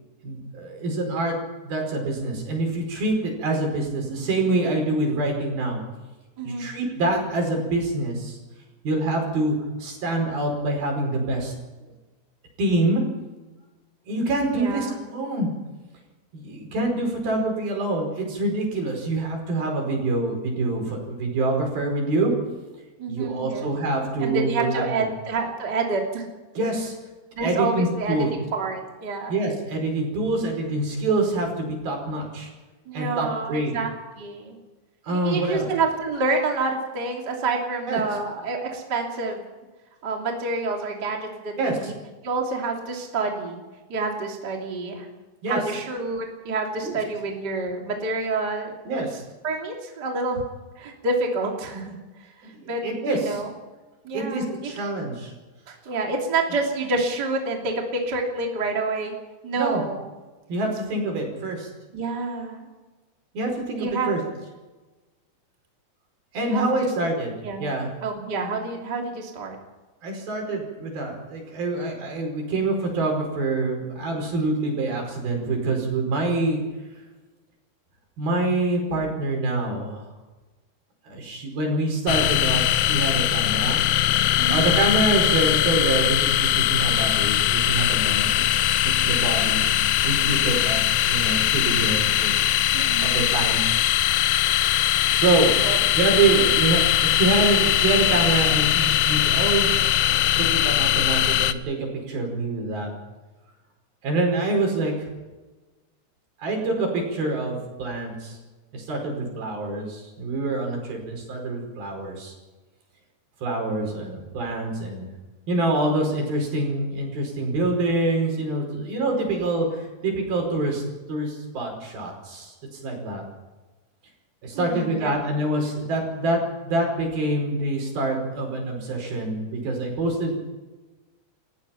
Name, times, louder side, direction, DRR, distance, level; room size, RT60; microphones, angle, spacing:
voice 1, 0.2-1.4 1.6-5.8 6.4-8.4 8.8-11.5 12.6-13.0 14.1-15.5 16.3-22.3 23.1-25.1 26.5-26.9 27.4-28.3 29.3-32.5 32.9-33.7 35.0-35.6 37.9-38.0 41.6-41.9 45.4-45.6 46.8-47.0 48.9-49.2 52.5-53.4 54.1-55.3 59.5-59.8 60.5-61.7 63.3-64.2 66.3-67.3 67.6-67.9 70.0-76.6 78.2-80.0 81.1-83.8 84.5-89.6 90.0-92.3 93.0-93.6 95.1-95.5 96.0-99.9 100.1-102.9 104.0-105.1 106.4-108.4 108.7-112.3 113.4-115.1 115.5-123.2 124.4-130.3, right 2 dB, 70° right, 2 dB, 6.9 m, -26 dB
voice 2, 6.4-6.7 14.5-15.0 23.0-23.7 24.2-26.2 27.3-29.3 32.9-33.9 34.2-34.6 35.1-39.5 40.0-42.0 42.2-43.6 43.9-45.1 45.5-49.0 49.4-50.4 50.8-52.8 53.1-53.5 54.0-54.7 55.7-59.2 59.4-60.0 61.9-62.7 63.8-64.2 66.4-67.0 67.4-67.7 68.0-69.6 84.4-84.7 88.4-88.5 89.0-89.2 92.7-93.2 95.6-95.8 124.5-125.2, right 3 dB, 30° right, 1 dB, 3.0 m, -28 dB
sound 1, 82.1-101.5, left 13 dB, 75° left, 2.4 m, -21 dB
29.5 x 15.0 x 5.8 m, 1.2 s
omnidirectional pair, 4.5 m